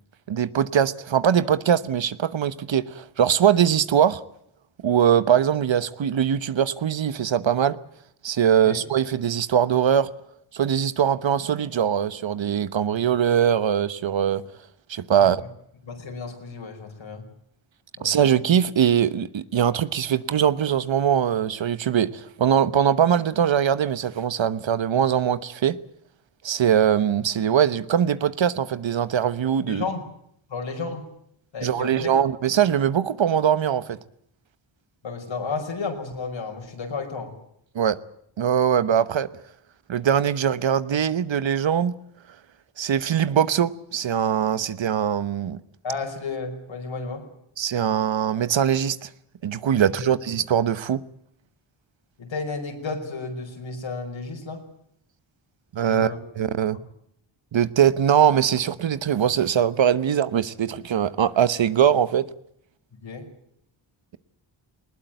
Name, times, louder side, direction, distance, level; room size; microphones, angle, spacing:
voice 1, 0.3-4.2 4.8-7.8 8.2-10.1 10.5-14.4 14.9-15.4 18.0-25.8 26.4-29.8 31.6-34.0 37.7-38.0 38.4-39.3 39.9-41.9 42.8-45.6 47.6-49.1 49.4-51.0 55.7-56.8 57.5-62.2, right 9 dB, 65° right, 1.1 m, -22 dB
voice 2, 15.8-17.3 18.0-18.1 29.7-30.0 30.5-31.0 31.5-32.1 35.0-37.3 45.8-47.2 50.0-50.1 52.2-54.6 55.8-56.2 62.9-63.3, left 4 dB, 70° left, 5.5 m, -32 dB
20.0 x 19.0 x 9.3 m
cardioid pair, 80°, 48 cm